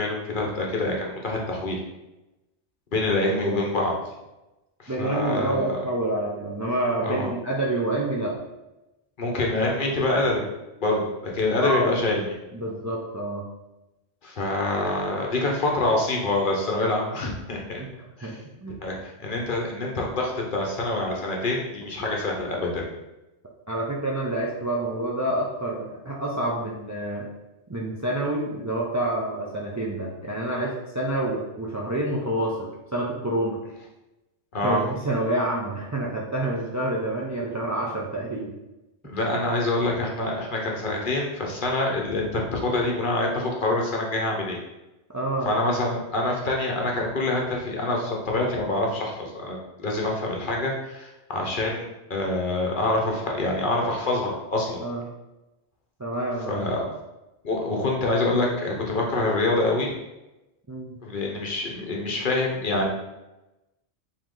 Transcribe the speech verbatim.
كده متأكدة هي كانت متاحة تحويل بين العلمي وبين بعض. ف بين العلمي والرياضة تحول على كده، انما بين اه الادبي وعلمي لا. ممكن علمي تبقى أدبي برضه، لكن الأدبي اه ميبقاش علمي. بالظبط اه. فدي كانت فترة عصيبة للثانوية العامة. ان انت ان انت الضغط بتاع الثانوي على سنتين دي مش حاجة سهلة ابدا. على فكرة انا اللي عشت بقى الموضوع ده اكتر، اصعب من من ثانوي اللي هو بتاع سنتين ده. يعني انا عشت سنة و- وشهرين متواصل، سنة الكورونا. اه في ثانوية عامة انا خدتها من شهر تمانية لشهر عشرة تقريبا. لا انا عايز اقول لك احنا احنا كان سنتين، فالسنة اللي انت بتاخدها دي بناء على انت تاخد قرار السنة الجاية هعمل ايه. اه فانا مثلا انا في تانية انا كان كل هدفي، انا طبيعتي ما بعرفش احفظ، انا لازم افهم الحاجة عشان آه، اعرف أفهم يعني اعرف احفظها اصلا. اه تمام ف اه. و- وكنت عايز اقول لك كنت بكره الرياضة قوي، مم. لان مش مش فاهم يعني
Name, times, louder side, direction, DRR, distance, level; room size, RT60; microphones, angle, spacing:
voice 1, 0.0-1.8 2.9-3.9 4.8-5.7 7.0-7.3 9.2-10.5 10.8-12.2 14.2-17.8 18.2-18.3 18.8-22.8 34.5-34.9 39.0-44.6 45.4-54.8 56.5-56.8 57.4-59.9 61.0-62.9, left 2 dB, 50° left, -1 dB, 0.9 m, -26 dB
voice 2, 4.9-8.4 11.6-11.9 12.5-13.5 17.8-17.9 18.2-18.7 23.7-27.3 27.7-33.6 34.6-38.5 45.1-45.5 54.8-55.1 56.0-56.7 60.7-61.0, right 1 dB, 25° right, -3 dB, 0.4 m, -28 dB
4.9 x 2.8 x 3.7 m, 0.99 s
omnidirectional pair, 1.2 m